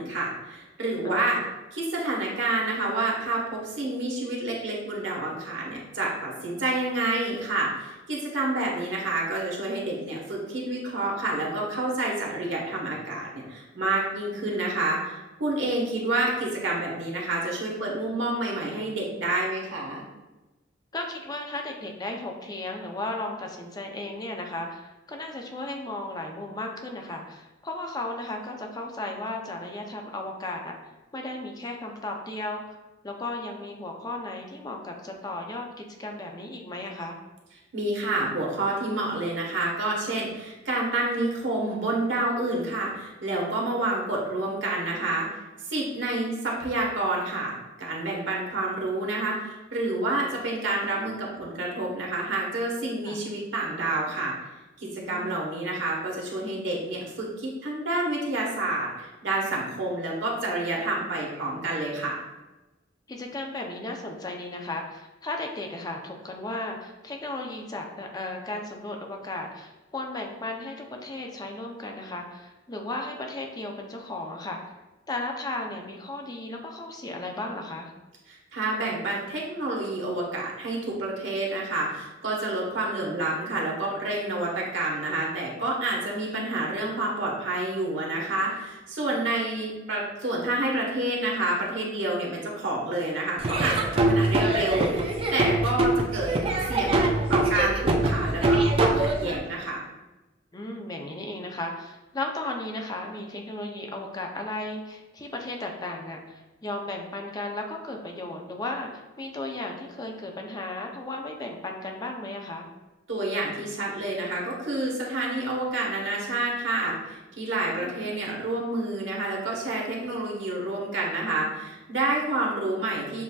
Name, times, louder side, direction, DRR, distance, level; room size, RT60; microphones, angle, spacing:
voice 1, 0.0-1.4 1.7-20.0 37.7-45.3 45.7-54.3 54.8-62.2 78.3-96.3 96.6-97.0 97.3-99.8 113.1-123.2, right 2 dB, 75° right, -2 dB, 1.2 m, -29 dB
voice 2, 1.0-1.4 14.6-14.8 20.9-30.8 31.1-32.8 33.0-37.2 53.0-53.2 55.1-55.4 63.1-74.7 75.1-77.9 89.1-89.3 94.0-94.1 100.5-112.7 117.8-117.9, left 2 dB, 20° left, 2 dB, 0.5 m, -35 dB
Laughter / Drum, 93.4-99.4, right 2 dB, 30° right, 0.4 m, -24 dB
7.3 x 2.6 x 2.3 m, 1.1 s
head